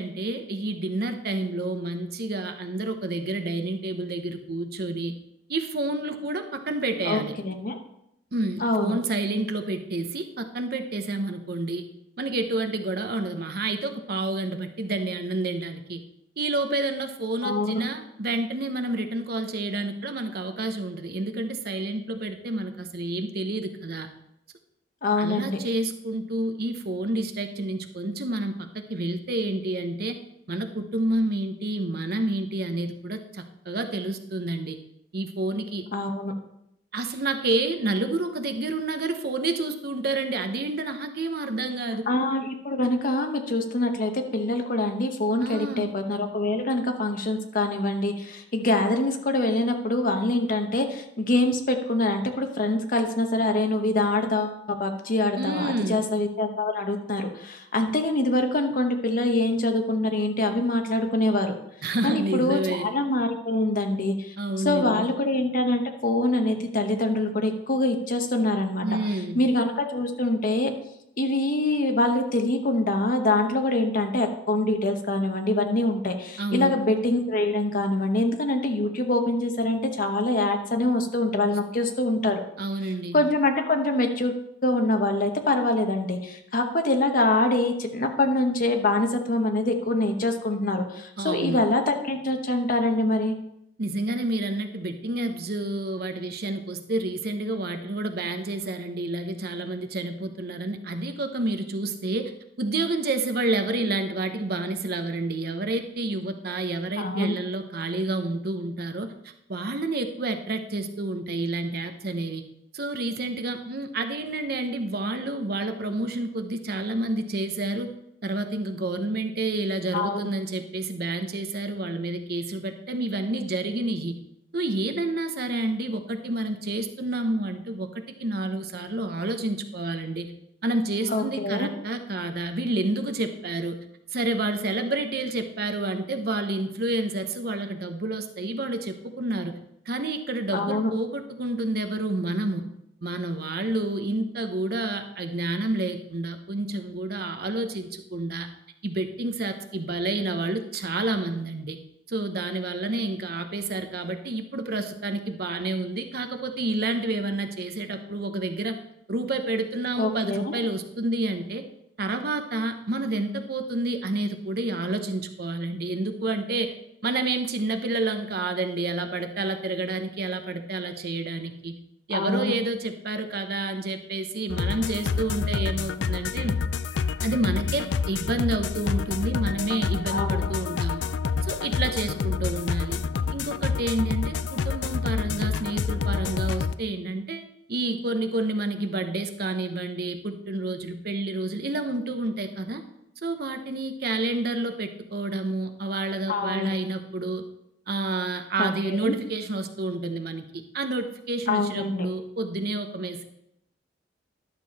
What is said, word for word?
అంటే ఈ డిన్నర్ టైమ్‌లో మంచిగా అందరూ ఒక దగ్గర డైనింగ్ టేబుల్ దగ్గర కూర్చొని, ఈ ఫోన్‌లు కూడా పక్కన పెట్టేయాలి. ఓకే. హ్మ్. అవును. ఫోన్ సైలెంట్‌లో పెట్టేసి పక్కన పెట్టేసామనుకోండి, మనకి ఎటువంటి గొడవ ఉండదు. మహా అయితే ఒక పావుగంట పట్టిద్దండి అన్నం తినడానికి. ఈలోపు ఏదన్నా అవును. ఫోనొచ్చినా వెంటనే మనం రిటర్న్ కాల్ చేయడానికి కూడా మనకు అవకాశం ఉంటది. ఎందుకంటే సైలెంట్‌లో పెడితే మనకసలు ఏం తెలీదు కదా! సో, అలా అవునండి. చేసుకుంటూ ఈ ఫోను డిస్ట్రాక్షన్ నుంచి కొంచెం మనం పక్కకి వెళ్తే ఏంటి అంటే, మన కుటుంబం ఏంటి, మనం ఏంటి అనేది కూడా చక్కగా తెలుస్తుందండి. ఈ ఫోనుకి అవును. అసలు నాకే నలుగురు ఒక దగ్గరున్నా గాని ఫోనే చూస్తూ ఉంటారండి. అదేంటో నాకేం అర్థం గాదు. ఆ! ఇప్పుడు గనక మీరు చూస్తున్నట్లయితే పిల్లలు కూడా అండి ఆ! ఫోన్‌కి అడిక్ట్ అయిపోతున్నారు. ఒకవేళ గనక ఫంక్షన్స్ కానివ్వండి, ఈ గ్యాదరింగ్స్ కూడా వెళ్ళినప్పుడు వాళ్ళేంటంటే గేమ్స్ పెట్టుకున్నారు. అంటే ఇప్పుడు ఫ్రెండ్స్ కలిసినా సరే, "అరే! నువ్వు ఇది ఆడతావా? పబ్‌జీ ఆడతావా? అది హ్మ్. చేస్తావా? ఇది చేస్తావా?" అని అడుగుతున్నారు. అంతేగాని ఇదివరకు అనుకోండి పిల్లలు ఏం చదువుకుంటున్నారు, ఏంటి అవి మాట్లాడుకునేవారు. కానీ ఇప్పుడు నిజమే. చాలా మారిపోయిందండి. సో, అవునండి. వాళ్ళు కూడా ఏంటనంటే ఫోన్ అనేది తల్లిదండ్రులు కూడా ఎక్కువగా ఇచ్చేస్తున్నారనమాట. హ్మ్. మీరు గనక చూస్తుంటే ఇవి వాళ్ళకి తెలియకుండా దాంట్లో గూడా ఏంటంటే అకౌంట్ డీటెయిల్స్ కానివ్వండి, ఇవన్నీ ఉంటాయి. అవును. ఇలాగ బెట్టింగ్స్ వేయడం కానివ్వండి, ఎందుకనంటే యూట్యూబ్ ఓపెన్ చేశారంటే చాలా యాడ్స్ అనేవి వస్తూ ఉంటాయి. వాళ్ళు నొక్కేస్తూ ఉంటారు. అవునండి. కొంచెం అంటే కొంచెం మెచ్యూర్డ్‌గా ఉన్న వాళ్ళైతే పర్వాలేదండి. కాకపోతే ఇలాగ ఆడి చిన్నప్పటి నుంచే బానిసత్వం అనేది ఎక్కువ నేర్చేసుకుంటున్నారు. సో, అవును. ఇవెలా తగ్గించొచ్చంటారండి మరి? నిజంగానే మీరన్నట్టు బెట్టింగ్ యాప్స్ వాటి విషయానికొస్తే రీసెంట్‌గా వాటిని గూడా బ్యాన్ చేశారండి. ఇలాగే చాలామంది చనిపోతున్నారని. అదీ కాక మీరు చూస్తే ఉద్యోగం చేసేవాళ్ళెవరు ఇలాంటి వాటికి బానిసలవ్వరండి. ఎవరైతే యువత, ఎవరైతే అవును. ఇళ్లల్లో ఖాళీగా ఉంటూ ఉంటారో వాళ్ళని ఎక్కువ అట్రాక్ట్ చేస్తూ ఉంటాయి ఇలాంటి యాప్స్ అనేవి. సో, రీసెంట్‌గా హ్మ్. అదేంటండి అండి వాళ్ళు వాళ్ళ ప్రమోషన్ కొద్దీ చాలామంది చేశారు. తర్వాత ఇంక గవర్నమెంటే ఇలా అవును. జరుగుతుందని చెప్పేసి బ్యాన్ చేశారు. వాళ్ళ మీద కేసులు పెట్టడం ఇవన్నీ జరిగినియి. సో, ఏదన్నా సరే అండి ఒకటి మనం చేస్తున్నాము అంటే ఒకటికి నాలుగు సార్లు ఆలోచించుకోవాలండి. మనం చేస్తుంది ఓకే. కరెక్టా? కాదా? వీళ్ళెందుకు చెప్పారు? సరే వాళ్ళు సెలబ్రిటీలు చెప్పారు అంటే వాళ్ళు ఇన్‌ఫ్లుయెన్సర్స్ వాళ్ళకి డబ్బులొస్తాయి. వాళ్ళు చెప్పుకున్నారు. కానీ ఇక్కడ డబ్బులు అవును. పోగొట్టుకుంటుందెవరు? మనము. మన వాళ్ళు ఇంత గూడా ఆ జ్ఞానం లేకుండా, కొంచెం గూడా ఆలోచించకుండా, ఈ బెట్టింగ్స్ యాప్స్‌కి బలైన వాళ్ళు చాలా మందండి. సో, దాని వల్లనే ఇంకా ఆపేశారు కాబట్టి, ఇప్పుడు ప్రస్తుతానికి బానే ఉంది. కాకపోతే ఇలాంటివేవన్నా చేసేటప్పుడు ఒక దగ్గర రూపాయి పెడుతున్నాము, ఓకే. రూ. పది వస్తుంది అంటే, తర్వాత మనదెంత పోతుంది అనేది కూడా ఆలోచించుకోవాలండి. ఎందుకు అంటే, మనమేం చిన్న పిల్లలం కాదండి. ఎలా పడితే అలా తిరగడానికి, ఎలా పడితే అలా చేయడానికి. ఎవరో అవును. ఏదో చెప్పారు కదా! అని చెప్పేసి మనం చేస్తూ ఉంటే ఏమవుతుందంటే, అది మనకే ఇబ్బందవుతూ ఉంటుంది. మనమే ఇబ్బంది పడుతూ అవును. ఉంటాము. సో, ఇట్లా చేసుకుంటూ ఉండాలి. ఇంకొకటేంటంటే, కుటుంబం పరంగా, స్నేహితుల పరంగా వస్తే ఏంటంటే, ఈ కొన్ని కొన్ని మనకి బర్త్‌డేస్ కానివ్వండి, పుట్టినరోజులు, పెళ్లి రోజులు ఇలా ఉంటూ ఉంటాయి కదా! సో, వాటిని క్యాలెండర్‌లో పెట్టుకోవడము, వాళ్ళది ఒకవేళ అవును. అయినప్పుడు ఆహ్, అది ఓకే. నోటిఫికేషన్ వస్తూ ఉంటుంది మనకి. ఆ నోటిఫికేషన్ అవునండి. వచ్చినప్పుడు పొద్దున్నే ఒక మెస్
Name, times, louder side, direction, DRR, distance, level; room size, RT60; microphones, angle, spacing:
voice 1, 0.0-5.1 5.5-7.3 8.3-11.8 12.2-16.0 16.4-24.1 25.2-30.2 30.5-34.8 35.1-35.9 36.9-42.1 45.4-45.9 55.4-56.0 61.8-62.9 64.4-65.1 68.8-69.4 76.4-76.7 82.6-83.2 91.2-91.6 93.8-102.3 102.6-109.1 109.5-112.4 112.7-117.9 118.2-124.2 124.5-130.3 130.6-133.8 134.1-139.5 139.9-142.6 143.0-148.5 148.8-151.8 152.1-158.8 159.1-161.6 162.0-166.7 167.0-171.8 172.1-176.6 177.2-181.0 181.4-183.0 183.3-187.4 187.7-192.8 193.2-197.4 197.9-203.2, right 2 dB, 60° right, 8 dB, 0.9 m, -29 dB
voice 2, 7.0-7.8 8.6-9.0 17.4-17.8 25.0-25.6 35.9-36.3 42.1-61.5 62.0-64.4 64.6-68.9 69.3-70.7 71.2-82.4 83.1-84.3 84.6-93.3 107.0-107.4 119.9-120.2 131.1-131.7 140.5-140.9 160.0-160.6 172.1-172.5 180.1-180.4 196.3-196.7 198.6-199.1 201.5-202.1, left 2 dB, 50° left, 6 dB, 1.0 m, -24 dB
sound 1, 174.5-186.7, left 5 dB, 75° left, 0.4 m, -28 dB
11.5 x 6.9 x 4.2 m, 0.78 s
head